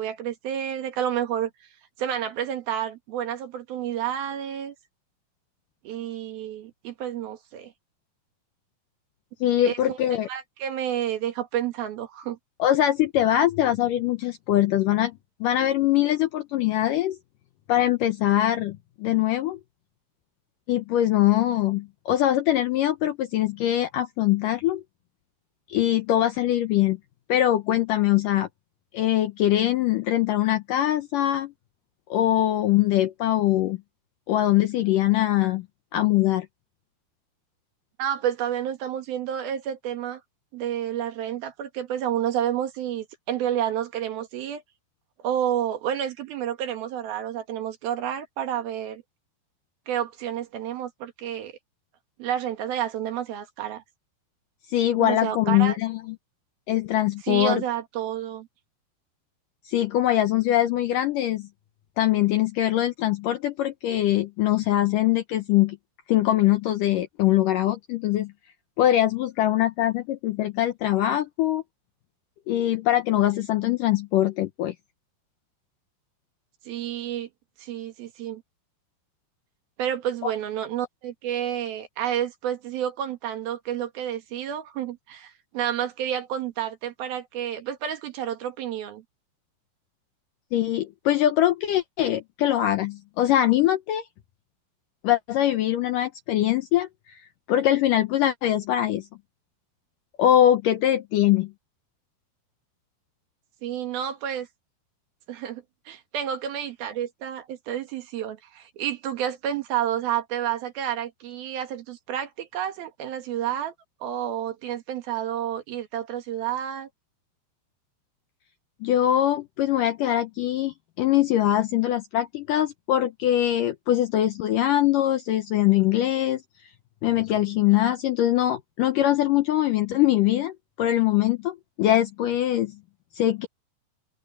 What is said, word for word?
voy a crecer, de que a lo mejor se me van a presentar buenas oportunidades y, y pues no sé. Sí, Es un porque, tema que me deja pensando. o sea, si te vas, te vas a abrir muchas puertas. Van a, van a haber miles de oportunidades para empezar de nuevo. Y pues no, o sea, vas a tener miedo, pero pues tienes que afrontarlo y todo va a salir bien. Pero cuéntame, o sea, eh, ¿quieren rentar una casa o un depa o, o a dónde se irían a, a mudar? No, pues todavía no estamos viendo ese tema de la renta porque pues aún no sabemos si si en realidad nos queremos ir o bueno, es que primero queremos ahorrar, o sea, tenemos que ahorrar para ver qué opciones tenemos porque las rentas allá son demasiadas caras, Sí, igual la demasiado comida, caras. el Sí, o transporte, sea, todo. sí, como allá son ciudades muy grandes, también tienes que ver lo del transporte porque no se hacen de que cin- cinco minutos de, de un lugar a otro. Entonces, podrías buscar una casa que esté cerca del trabajo y para que no gastes tanto en transporte, pues. Sí, sí, sí, sí. Pero pues bueno, no, no sé qué. Ah, después te sigo contando qué es lo que decido. Nada más quería contarte para que, pues para escuchar otra opinión. Sí, pues yo creo que, que lo hagas. O sea, anímate, vas a vivir una nueva experiencia porque al final, pues la vida es para eso. ¿O qué te detiene? Sí, no, pues tengo que meditar esta, esta decisión. ¿Y tú qué has pensado? O sea, ¿te vas a quedar aquí a hacer tus prácticas en, en la ciudad o tienes pensado irte a otra ciudad? Yo pues me voy a quedar aquí en mi ciudad haciendo las prácticas porque pues estoy estudiando, estoy estudiando inglés, me metí al gimnasio, entonces no, no quiero hacer mucho movimiento en mi vida por el momento. Ya después sé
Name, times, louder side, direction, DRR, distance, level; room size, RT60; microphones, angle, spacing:
voice 1, 0.0-1.5 2.0-4.7 5.8-7.7 9.7-10.0 10.3-12.4 38.0-40.2 40.5-44.6 45.2-49.0 49.9-51.5 52.2-53.8 55.0-55.8 57.2-58.5 76.7-77.3 77.6-78.4 79.8-89.0 103.6-104.5 105.3-113.7 114.0-116.9, right 10 dB, 65° right, 3.5 m, -30 dB
voice 2, 9.4-10.3 12.6-15.1 15.4-17.2 17.7-19.6 20.7-24.8 25.7-27.0 27.3-28.5 28.9-31.5 32.1-33.8 34.3-35.7 35.9-36.5 54.7-56.2 56.7-57.6 59.7-61.5 62.0-65.8 66.1-68.3 68.8-71.6 72.5-74.7 80.2-80.3 90.5-94.1 95.0-96.9 97.5-99.1 100.2-101.5 118.8-126.4 127.0-132.8 133.2-133.5, left 13 dB, 75° left, 2.0 m, -22 dB
open air
omnidirectional pair, 4.7 m